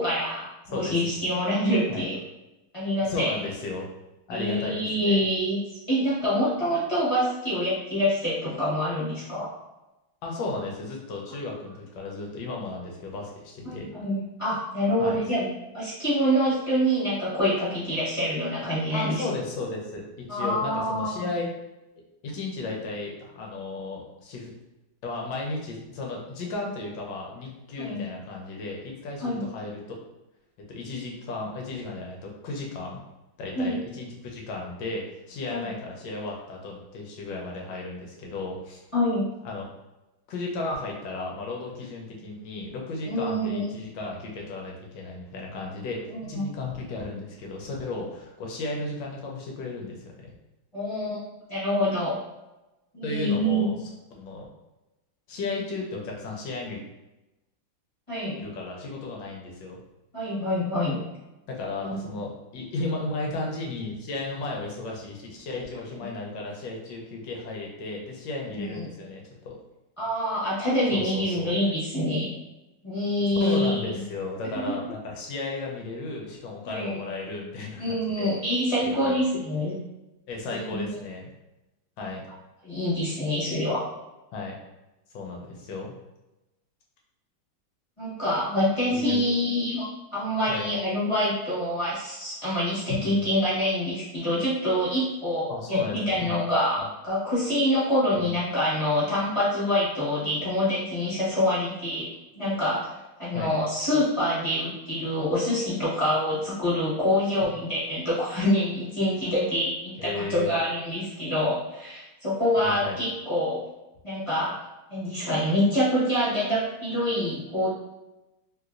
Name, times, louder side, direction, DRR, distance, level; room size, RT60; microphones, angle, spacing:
voice 1, 0.0-2.2 2.7-3.3 4.3-5.6 5.9-9.5 13.6-19.2 20.3-21.1 27.8-28.0 29.2-29.4 33.5-33.8 35.5-35.7 38.9-39.3 43.1-43.6 46.1-46.5 50.7-51.2 51.5-52.2 52.9-53.7 58.1-58.4 60.1-61.0 61.8-62.0 68.5-68.9 70.0-72.3 72.8-73.9 74.7-74.8 76.6-77.0 77.8-79.8 80.5-80.9 82.6-83.8 88.0-102.1 102.4-102.9 103.2-113.6 114.0-114.5 114.9-117.7, left 1 dB, 20° left, -10 dB, 1.0 m, -26 dB
voice 2, 0.7-1.2 1.9-2.0 3.0-3.9 4.3-5.2 10.2-13.9 15.0-15.2 18.9-21.5 22.2-24.5 25.0-29.8 30.7-33.0 33.4-38.8 39.4-39.6 40.3-46.0 46.3-50.3 53.0-53.9 54.2-54.4 55.3-56.8 58.4-59.8 61.5-69.5 70.9-71.5 73.4-78.3 78.8-79.2 80.3-81.3 82.0-82.2 84.3-84.6 85.1-85.9 88.9-89.2 90.5-90.7 92.9-93.2 95.5-96.3 98.1-98.4 103.3-103.5 107.4-107.5 110.0-110.5 112.6-113.0, left 3 dB, 70° left, -1 dB, 1.3 m, -34 dB
3.1 x 2.9 x 2.4 m, 0.99 s
omnidirectional pair, 2.3 m